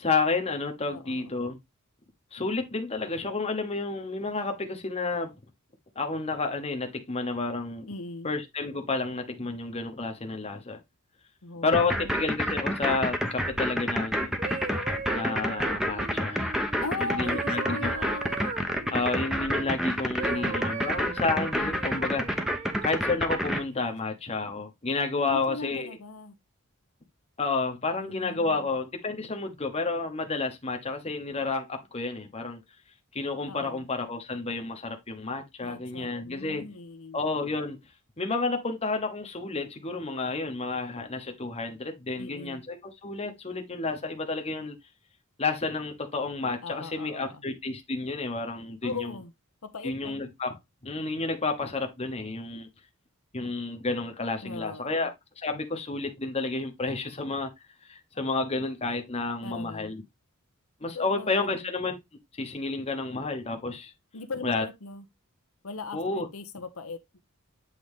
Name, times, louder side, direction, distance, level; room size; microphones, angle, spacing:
voice 1, 0.0-1.6 2.3-5.3 5.9-7.9 8.2-10.8 11.6-14.3 15.1-16.5 17.0-18.1 18.9-22.3 22.8-26.0 27.4-32.6 33.1-36.7 37.1-37.8 38.2-44.8 45.4-49.1 49.8-50.6 50.8-52.7 53.3-57.5 57.9-60.0 60.8-62.0 62.4-63.9 64.4-64.7 65.9-66.3, left 3 dB, 30° left, 1.1 m, -30 dB
voice 2, 0.9-1.4 7.9-8.3 11.4-12.2 16.8-18.4 20.3-20.9 25.2-26.4 27.9-28.7 33.5-33.8 35.6-37.2 42.2-42.6 46.6-47.4 48.8-49.3 49.6-50.2 54.4-55.1 59.4-59.9 60.9-61.7 64.1-65.0 65.6-67.0, left 3 dB, 75° left, 1.0 m, -39 dB
sound 1, 11.7-23.6, equal, 5° right, 0.9 m, -28 dB
sound 2, 14.2-19.8 20.2-23.1 23.7-24.0, right 4 dB, 35° right, 0.7 m, -38 dB
8.2 x 3.9 x 3.5 m
head